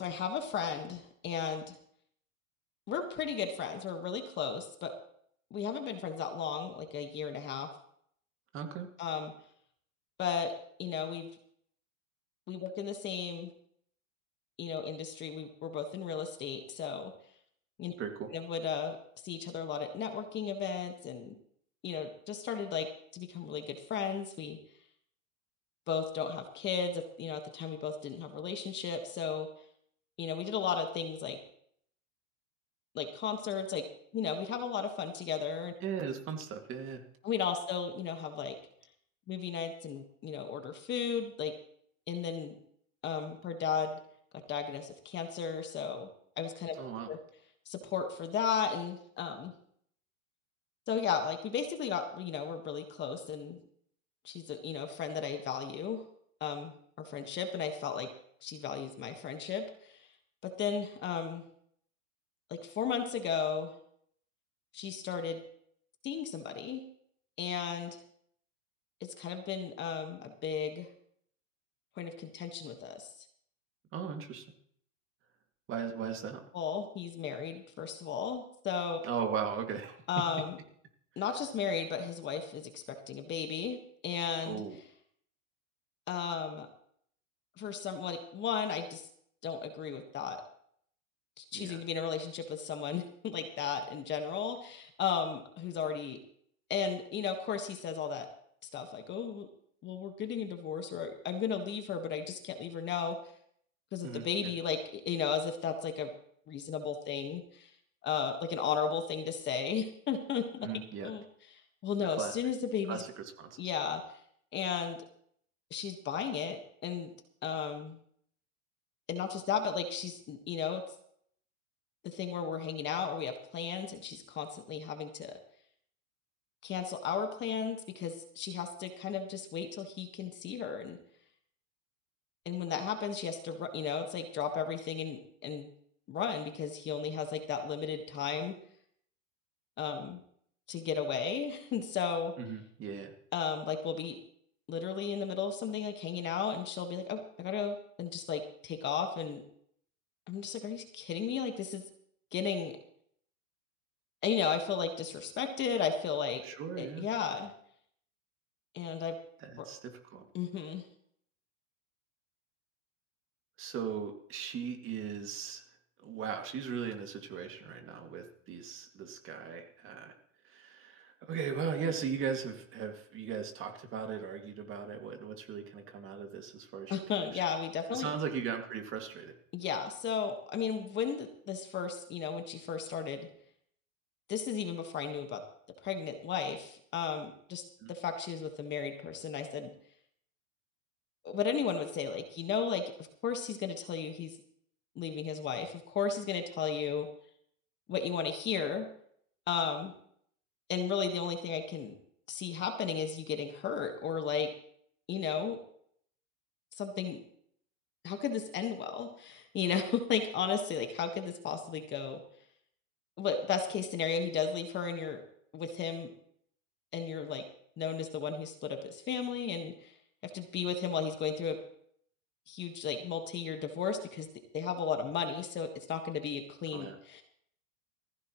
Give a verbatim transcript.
So I have a friend, and we're pretty good friends. We're really close, but we haven't been friends that long, like a year and a half. Okay. Um, but you know, we've we work in the same, you know, industry. We we're both in real estate, so you know, Very cool. kind of would uh see each other a lot at networking events, and you know, just started like to become really good friends. We both don't have kids. At- You know, at the time we both didn't have relationships, so you know, we did a lot of things like like concerts, like you know, we'd have a lot of fun together. Yeah, it's fun stuff. Yeah, yeah. We'd also, you know, have like movie nights and, you know, order food. Like, and then um, her dad got diagnosed with cancer. So I was kind of Oh wow. her support for that. And um, so, yeah, like we basically got, you know, we're really close, and she's a, you know, friend that I value um, our friendship. And I felt like she values my friendship. But then, um, like four months ago, she started seeing somebody. And it's kind of been um, a big point of contention with us. Oh, interesting. Why is why is that? Well, he's married, first of all. So, Oh wow. Okay. um, not just married, but his wife is expecting a baby. And Oh. um, for some, like, one, I just don't agree with that. Choosing Yeah. to be in a relationship with someone like that in general, um, who's already, and, you know, of course, he says all that stuff like, oh, well, we're getting a divorce, or I'm going to leave her, but I just can't leave her now because of the Mm, yeah. baby, like, you know, as if that's like a reasonable thing, uh, like an honorable thing to say. Mm, Like, yeah. "Oh, well, no, as soon Classic. as the baby's, Classic responses. yeah. And she's buying it. And, um, and not just that, but like she's, you know, it's the thing where we're hanging out or we have plans, and she's constantly having to cancel our plans because she has to kind of just wait till he can see her. And and when that happens, she has to ru you know, it's like drop everything and and run because he only has, like, that limited time, um, to get away. And so, Mhm. Yeah. um, like, we'll be literally in the middle of something, like, hanging out, and she'll be like, "Oh, I gotta go," and just, like, take off. And I'm just like, "Are you kidding me?" Like, this is getting, you know, I feel, like, disrespected. I feel like Sure, eh yeah. yeah, and I That's difficult. mhm. So she is wow, she's really in a situation right now with these this guy. Uh, okay, well, yeah. So you guys have have you guys talked about it, argued about it? What what's really kind of come out of this as far as your connection? Yeah, we It definitely, sounds like you got pretty frustrated. yeah, so, I mean, when th this first, you know, when she first started, this is even before I knew about the pregnant wife, um, just the fact she was with a married person, I said what anyone would say, like, you know, like, of course he's gonna tell you he's leaving his wife. Of course he's gonna tell you what you wanna hear, um, and really the only thing I can see happening is you getting hurt, or, like, you know, something. How could this end well? You know, like, honestly, like, how could this possibly go? What best case scenario, he does leave her and you're with him, and you're, like, known as the one who split up his family, and you have to be with him while he's going through a huge, like, multi-year divorce because th they have a lot of money, so it's not gonna be a Oh yeah. clean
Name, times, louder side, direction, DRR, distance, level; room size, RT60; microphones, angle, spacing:
voice 1, 0.0-1.8 2.9-4.9 5.5-7.7 9.0-9.3 10.2-10.5 10.8-11.3 12.5-13.5 14.6-17.1 17.8-17.9 18.3-19.0 19.2-21.4 21.8-24.6 25.9-29.5 30.2-31.4 32.9-33.9 34.1-35.7 37.2-38.6 39.3-41.5 42.1-42.6 43.0-44.0 44.5-46.1 46.4-46.7 47.1-47.2 47.6-49.5 50.9-53.6 54.2-56.0 56.4-56.7 57.0-58.1 58.4-60.1 60.4-61.4 62.5-63.7 64.7-65.4 66.0-66.8 67.4-68.0 69.0-70.9 72.0-73.1 76.5-79.0 80.1-80.6 81.2-83.8 84.0-84.6 86.1-86.7 87.6-89.1 89.4-90.4 91.4-96.2 96.7-98.3 98.7-99.5 99.8-103.2 103.9-106.1 106.5-107.7 108.0-111.2 111.8-113.0 113.6-114.0 114.5-115.0 115.7-117.1 117.4-118.0 119.1-120.8 122.0-125.4 126.6-131.0 132.4-135.7 136.1-138.6 139.8-140.2 140.7-142.3 143.3-144.2 144.7-149.4 150.3-151.8 152.3-152.7 154.2-156.4 156.8-157.5 158.7-159.2 159.6-159.7 160.3-160.8 176.9-178.1 179.5-183.3 184.3-185.4 185.8-187.6 187.9-189.7 191.2-192.9 193.2-194.3 194.9-197.1 197.9-198.9 199.5-199.9 200.7-201.9 202.3-204.5 205.1-205.6 206.7-207.2 208.0-212.2 213.2-215.2 215.5-216.1 216.9-217.4 217.8-219.9 220.3-221.6 222.5-224.3 224.5-227.2, left 7 dB, 25° left, 6 dB, 1.6 m, -35 dB
voice 2, 8.5-8.9 18.0-18.3 35.8-37.0 46.7-47.1 73.9-74.5 75.7-76.4 79.0-80.0 84.4-84.8 91.5-91.8 104.0-104.5 110.6-111.1 112.1-112.4 112.9-113.7 142.4-143.1 156.4-157.1 159.4-160.3 163.6-165.6 166.0-170.1 170.4-177.4 177.9-179.4 187.8-187.9 226.7-227.0, right 7 dB, 30° right, 4 dB, 2.3 m, -38 dB
19.5 x 15.5 x 3.1 m, 0.63 s
supercardioid pair, 140°, 40 cm